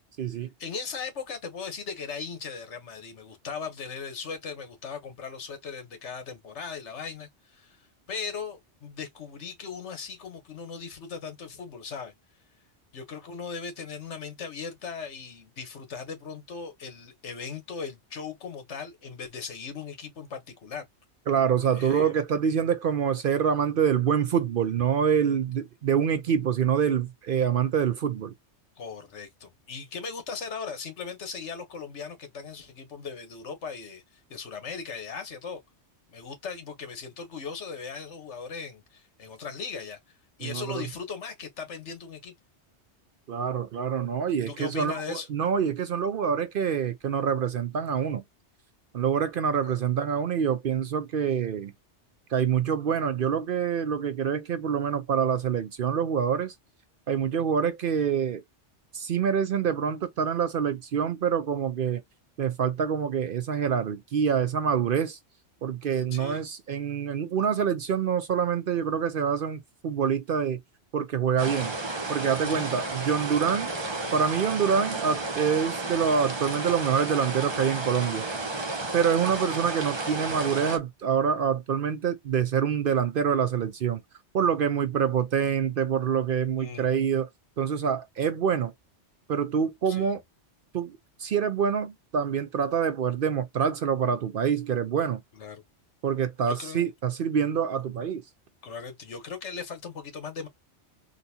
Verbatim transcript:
Sí, sí. En esa época te puedo decir de que era hincha de Real Madrid. Me gustaba tener el suéter, me gustaba comprar los suéteres de cada temporada y la vaina. Pero descubrí que uno así como que uno no disfruta tanto el fútbol, ¿sabes? Yo creo que uno debe tener una mente abierta y disfrutar de pronto el evento, el show como tal, en vez de seguir un equipo en particular. Claro, o sea, tú lo que Eh, estás diciendo es como ser amante del buen fútbol, no del, de, de un equipo, sino del eh, amante del fútbol. Correcto. ¿Y qué me gusta hacer ahora? Simplemente seguir a los colombianos que están en sus equipos de, de Europa y de, de Sudamérica y de Asia, todo. Me gusta y porque me siento orgulloso de ver a esos jugadores en, en otras ligas ya. Y En eso lo otro, disfruto más que está pendiente un equipo. claro, claro, no, y es ¿Tú qué que son los, opinas de ju- eso? no, y es que son los jugadores que, que nos representan a uno. Son los jugadores que nos representan a uno y yo pienso que, que hay muchos buenos. Yo lo que, lo que creo es que por lo menos para la selección, los jugadores, hay muchos jugadores que sí merecen de pronto estar en la selección, pero como que les falta como que esa jerarquía, esa madurez, porque no Sí, es, en, en una selección no solamente yo creo que se basa en un futbolista de porque juega bien, porque date cuenta, John Durán, para mí John Durán a- es de los actualmente los mejores delanteros que hay en Colombia, pero es una persona que no tiene madurez act- ahora actualmente de ser un delantero de la selección, por lo que es muy prepotente, por lo que es muy mm, creído. Entonces, o sea, es bueno, pero tú sí, como, tú si eres bueno, también trata de poder demostrárselo para tu país que eres bueno, claro. porque Yo estás, si- creo, estás sirviendo a tu país. correcto, yo creo que a él le falta un poquito más de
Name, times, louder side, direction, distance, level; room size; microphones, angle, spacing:
voice 1, 0.0-0.5 21.3-28.3 40.4-40.9 43.3-48.2 48.9-51.7 52.3-56.5 57.1-58.4 58.9-62.0 62.4-65.2 65.6-70.6 70.9-71.7 72.1-73.7 74.1-78.3 78.9-84.0 84.3-87.3 87.6-88.7 89.3-90.2 90.7-95.2 96.0-98.2, right 7 dB, 60° right, 0.6 m, -26 dB
voice 2, 0.6-7.8 8.1-12.1 12.9-20.9 21.7-22.1 28.8-35.6 36.1-40.0 40.4-42.3 44.5-45.3 49.6-49.8 66.1-66.4 72.4-72.7 86.6-86.9 89.9-90.1 95.3-95.6 96.5-96.8 98.6-100.5, left 5 dB, 75° left, 1.4 m, -38 dB
sound 1, 71.4-80.8, right 2 dB, 25° right, 0.7 m, -32 dB
3.9 x 2.3 x 2.7 m
omnidirectional pair, 1.2 m